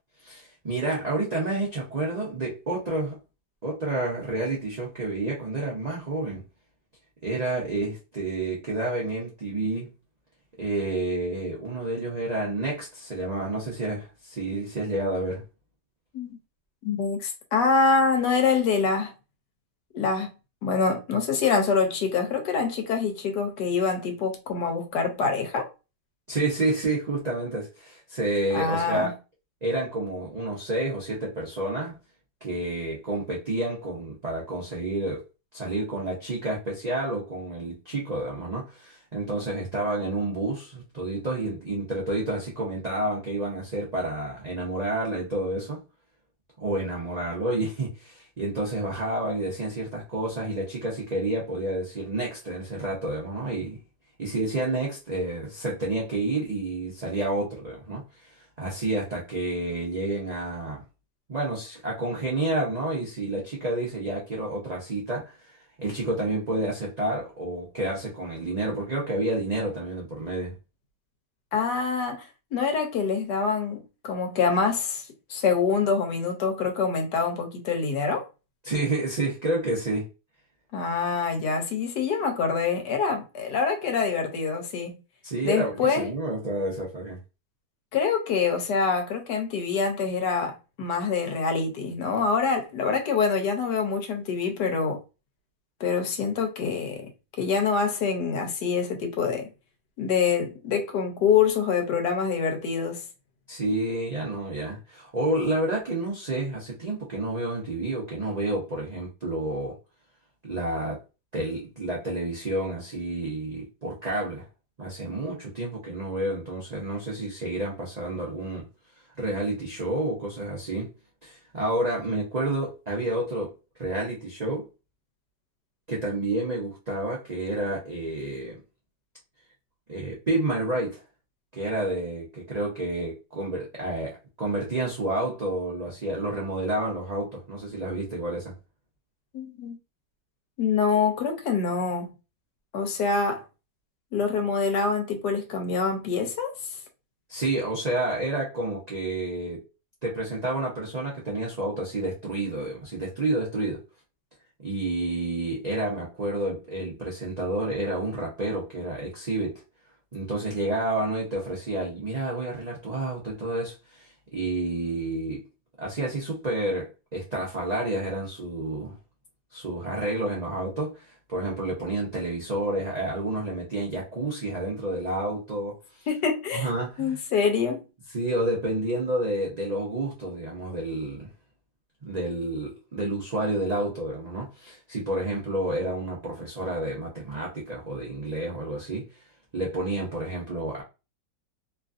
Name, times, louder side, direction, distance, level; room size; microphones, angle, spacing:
voice 1, 0.2-3.2 3.6-6.4 7.2-9.9 10.6-15.4 26.3-29.1 29.6-32.0 32.4-35.2 35.5-45.8 46.6-53.8 54.2-60.8 61.3-65.3 65.8-70.5 78.6-80.1 85.2-87.2 103.5-109.8 110.4-111.0 111.3-114.5 114.8-118.7 119.2-120.9 121.2-123.5 123.8-124.7 125.9-128.6 129.9-131.0 131.5-138.5 147.3-149.6 150.0-153.8 154.6-159.6 160.1-165.4 165.8-169.0 169.5-176.1 176.5-177.2 178.1-181.3 182.0-189.1 189.5-190.8, right 2 dB, 60° right, 0.4 m, -29 dB
voice 2, 16.8-19.1 19.9-20.3 20.6-25.7 28.5-29.1 71.5-75.0 75.3-78.3 80.7-84.9 85.4-86.1 87.9-95.0 95.8-97.1 97.4-99.5 100.0-103.0 139.3-139.8 140.6-142.1 142.7-143.4 144.1-146.5 176.1-176.7 177.0-177.8, left 5 dB, 75° left, 1.3 m, -25 dB
3.0 x 2.5 x 2.4 m
omnidirectional pair, 1.8 m